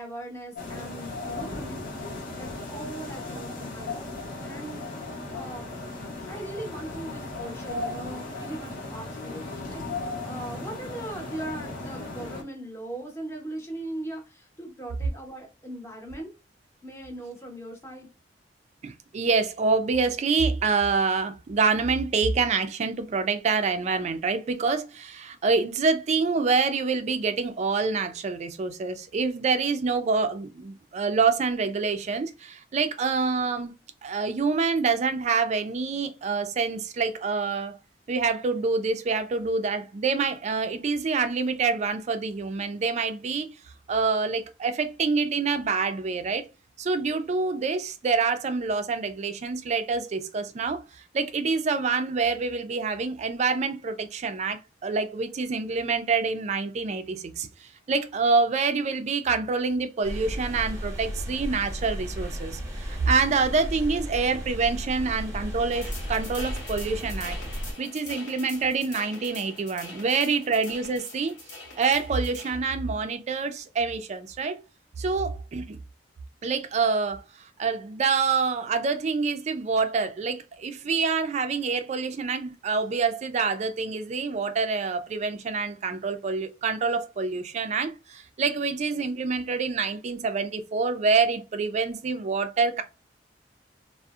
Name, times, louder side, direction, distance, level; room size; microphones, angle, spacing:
voice 1, 0.0-4.1 4.4-5.7 6.3-9.9 10.2-16.3 16.8-18.1, right 1 dB, 15° left, 0.7 m, -39 dB
sound 1, 0.5-12.4, left 2 dB, 50° left, 0.7 m, -36 dB
voice 2, 18.8-33.7 34.0-37.8 38.1-43.5 43.9-46.5 46.8-67.4 67.8-71.3 71.8-74.6 75.0-75.8 76.4-92.8, right 4 dB, 40° right, 0.3 m, -26 dB
large waterfall park, 60.0-67.7, equal, 15° right, 0.8 m, -34 dB
sound 2, 65.7-72.6, left 2 dB, 80° left, 0.8 m, -43 dB
2.6 x 2.0 x 2.3 m
head